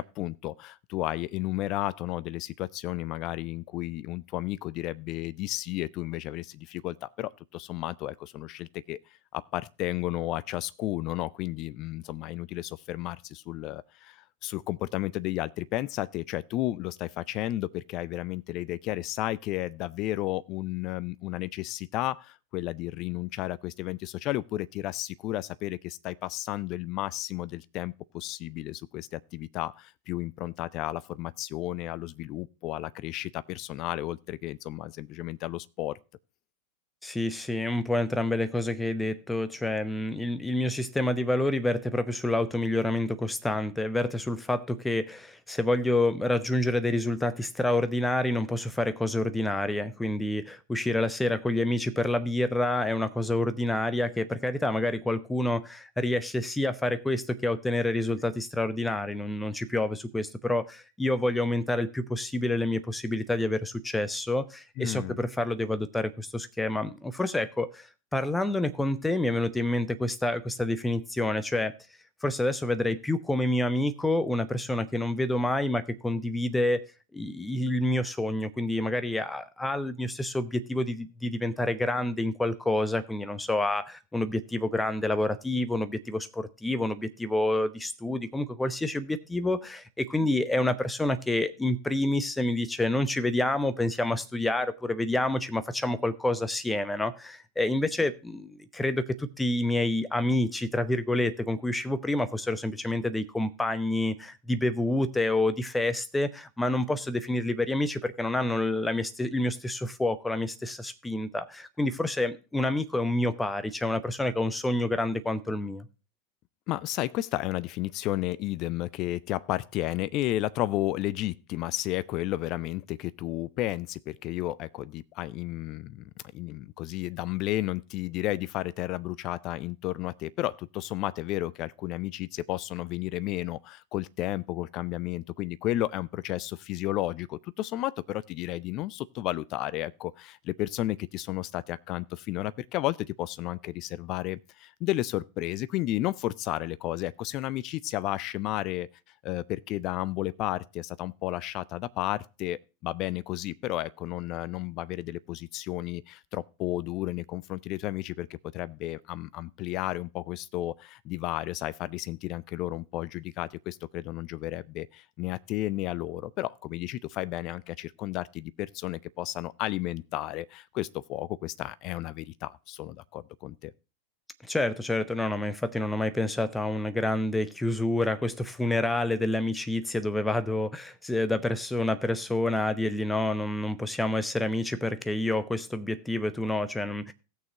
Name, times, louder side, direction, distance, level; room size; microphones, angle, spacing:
voice 1, 0.0-9.0 9.3-36.0 64.8-65.2 116.7-148.9 149.2-173.7, left 16 dB, 40° left, 0.4 m, -33 dB
voice 2, 37.0-71.7 72.2-76.9 77.1-115.9 174.4-187.1, left 1 dB, 10° left, 0.8 m, -28 dB
17.5 x 6.6 x 2.8 m
figure-of-eight pair, 90°, 0 cm